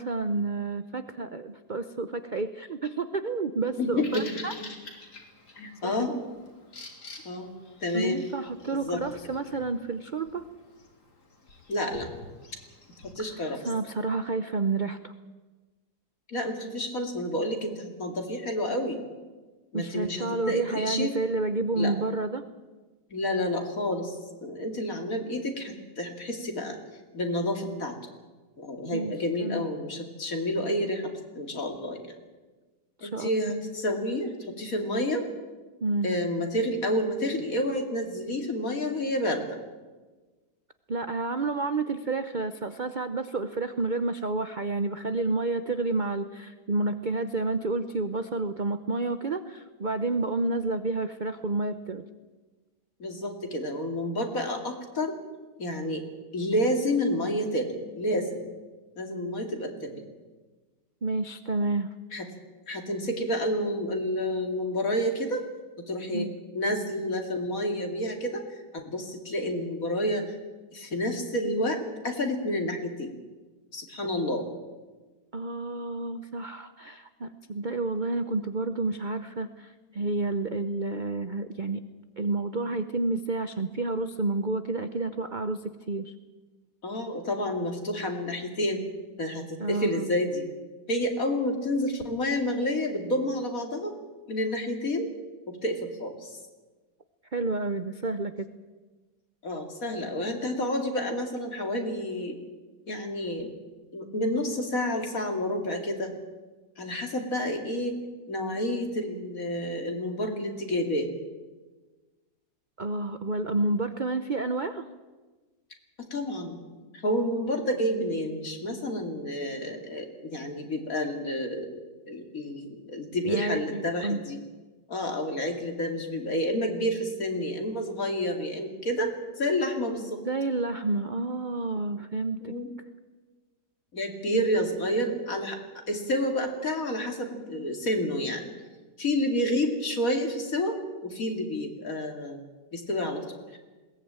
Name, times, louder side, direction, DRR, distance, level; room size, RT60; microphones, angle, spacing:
voice 1, 0.0-4.5 5.8-6.1 7.9-10.4 13.6-15.1 19.7-22.4 28.9-29.1 29.4-29.6 33.0-33.3 35.8-36.2 40.9-52.0 61.0-61.9 66.1-66.3 75.3-81.8 82.2-86.1 89.6-90.1 97.3-98.5 112.8-114.9 123.2-124.2 130.2-132.5 134.3-134.5, right 3 dB, 45° right, 10 dB, 0.6 m, -30 dB
Bird vocalization bird call bird song, 3.7-13.1, left 3 dB, 70° left, 3.6 m, -48 dB
voice 2, 3.8-4.3 4.6-4.7 5.6-6.2 7.2-7.5 7.8-8.3 8.7-9.0 11.7-12.1 13.0-13.6 16.3-19.0 19.7-21.2 21.7-21.9 23.1-26.8 27.1-27.9 28.6-31.1 31.3-32.1 33.0-35.2 36.0-39.6 53.0-55.1 55.6-56.0 56.3-58.5 59.0-60.1 62.1-62.3 62.7-65.4 65.9-66.3 66.5-68.4 68.7-70.3 70.7-71.8 72.0-73.1 73.7-74.5 86.8-88.9 89.2-90.5 90.9-94.0 94.3-95.1 95.5-96.4 99.4-102.4 102.9-103.5 103.9-106.1 106.8-108.0 108.3-111.1 116.0-116.6 116.9-124.4 124.9-130.2 132.4-132.7 133.9-135.6 135.9-138.5 139.0-142.4 142.7-143.6, left 1 dB, 50° left, 4 dB, 2.9 m, -29 dB
21.0 x 18.0 x 8.9 m, 1.3 s
omnidirectional pair, 1.9 m